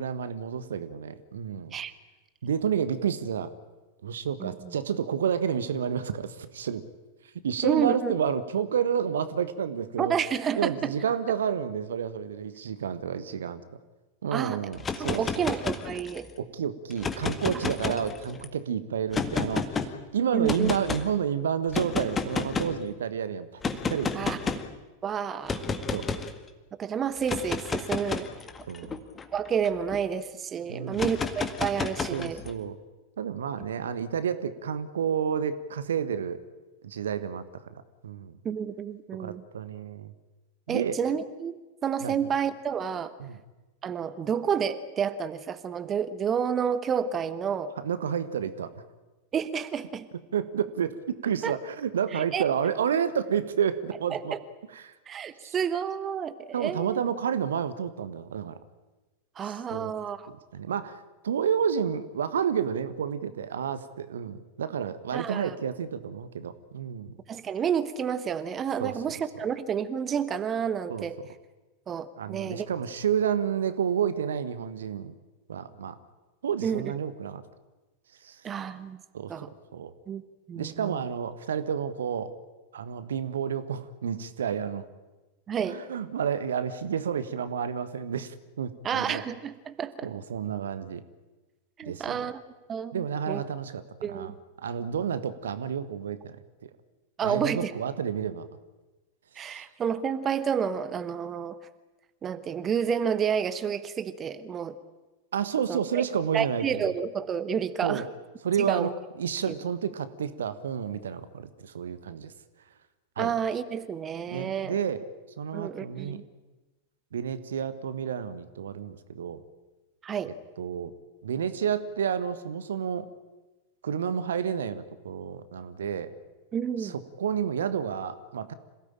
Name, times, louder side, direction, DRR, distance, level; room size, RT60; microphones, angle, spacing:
voice 1, 0.0-1.7 2.4-3.5 4.0-6.8 7.4-10.1 10.5-13.6 14.2-15.4 16.4-23.5 23.9-24.3 25.9-26.1 28.7-29.0 30.7-31.0 32.1-32.8 33.2-36.4 36.8-37.4 37.7-38.4 39.1-40.1 40.7-41.0 42.0-42.3 43.2-43.4 47.8-48.7 50.3-54.3 54.7-54.9 55.4-55.5 56.5-58.6 59.4-59.9 60.5-67.2 68.8-69.0 70.9-71.1 72.2-75.1 75.5-76.0 76.4-77.4 78.2-78.4 79.1-79.9 80.6-82.3 82.7-84.8 85.6-89.2 90.0-91.0 91.8-92.3 92.9-94.3 94.6-96.4 96.6-96.7 97.2-98.5 99.4-99.6 105.3-106.9 107.8-108.1 108.4-108.9 109.2-112.3 113.2-113.3 114.3-115.0 115.4-116.2 117.1-119.4 120.2-120.9 121.2-123.1 123.8-126.1 126.8-128.5, right 8 dB, 65° right, 13 dB, 1.4 m, -30 dB
voice 2, 4.4-4.7 7.6-8.1 10.0-10.9 14.3-14.6 15.0-16.3 17.8-18.0 20.3-20.7 24.1-24.4 25.0-25.6 26.8-28.3 29.3-32.4 38.4-39.4 40.7-41.6 41.8-43.1 43.8-47.7 49.3-50.1 51.4-51.6 52.1-52.4 54.1-54.4 55.1-57.0 59.4-60.3 65.1-65.5 67.3-71.1 71.9-72.7 76.6-76.9 78.4-79.0 79.3-79.5 80.1-80.2 80.5-81.0 85.5-85.8 88.8-90.1 91.8-92.4 92.7-93.4 94.0-94.4 97.2-97.7 99.4-101.6 102.2-104.8 105.7-105.8 106.3-108.0 108.7-108.9 109.5-109.6 113.2-114.8 115.5-116.2 120.0-120.3 126.5-127.0, right 7 dB, 25° right, 13 dB, 1.2 m, -30 dB
sound 1, 14.7-16.3 16.9-18.4 19.1-19.9 20.5-21.0 21.7-22.8 23.6-24.7 25.5-26.3 27.2-30.0 30.9-32.5, left 4 dB, 20° left, 1.9 m, -31 dB
27.0 x 17.0 x 9.0 m, 1.1 s
figure-of-eight pair, 90°, 0 cm